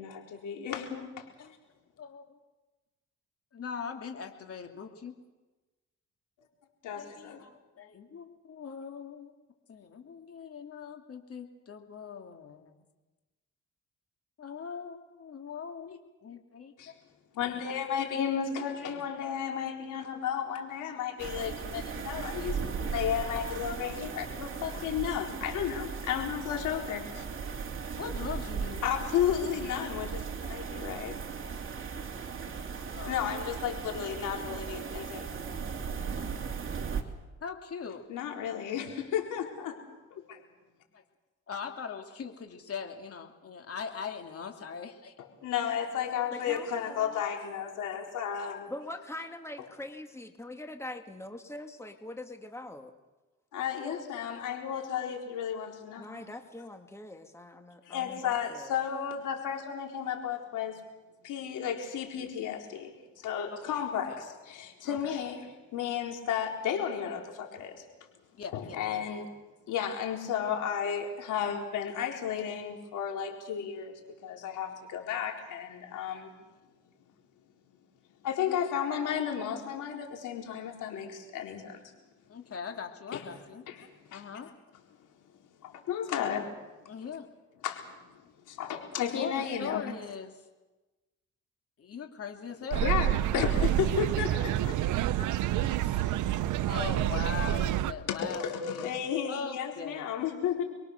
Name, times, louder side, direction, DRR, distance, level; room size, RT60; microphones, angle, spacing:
voice 1, 0.0-1.5 6.8-7.4 16.8-16.9 17.3-27.2 28.8-31.2 33.1-35.4 38.1-39.8 40.1-40.4 45.4-48.6 53.5-56.2 57.9-60.8 61.2-62.9 63.2-65.4 65.7-67.8 68.5-69.3 69.7-76.3 78.2-81.8 83.1-83.2 83.7-84.2 85.6-86.5 86.8-86.9 87.6-88.0 88.5-89.8 92.8-94.8 95.1-95.3 95.6-96.4 96.6-96.7 97.1-97.2 98.1-100.6, left 8 dB, 85° left, 2 dB, 4.3 m, -33 dB
voice 2, 2.0-2.4 3.5-5.1 6.9-9.3 9.7-12.8 14.4-16.9 18.1-18.7 24.6-24.7 26.4-26.5 28.0-28.8 32.9-33.2 37.4-38.0 40.9-41.0 41.5-45.1 48.4-48.6 63.5-64.2 64.8-65.2 68.3-69.1 82.3-83.7 84.1-84.5 86.9-87.3 89.1-90.4 91.8-92.9 93.5-93.6 96.6-98.9 99.2-100.1, left 6 dB, 50° left, 4 dB, 2.8 m, -41 dB
sound 1, 21.2-37.0, right 6 dB, 45° right, 2.6 m, -37 dB
voice 3, 46.3-47.2 48.7-52.9 56.0-58.7, left 1 dB, 10° left, 5 dB, 2.0 m, -43 dB
sound 2, 92.7-97.9, right 13 dB, 80° right, 0.8 m, -28 dB
29.0 x 22.5 x 6.7 m, 1.1 s
cardioid pair, 90°, 30 cm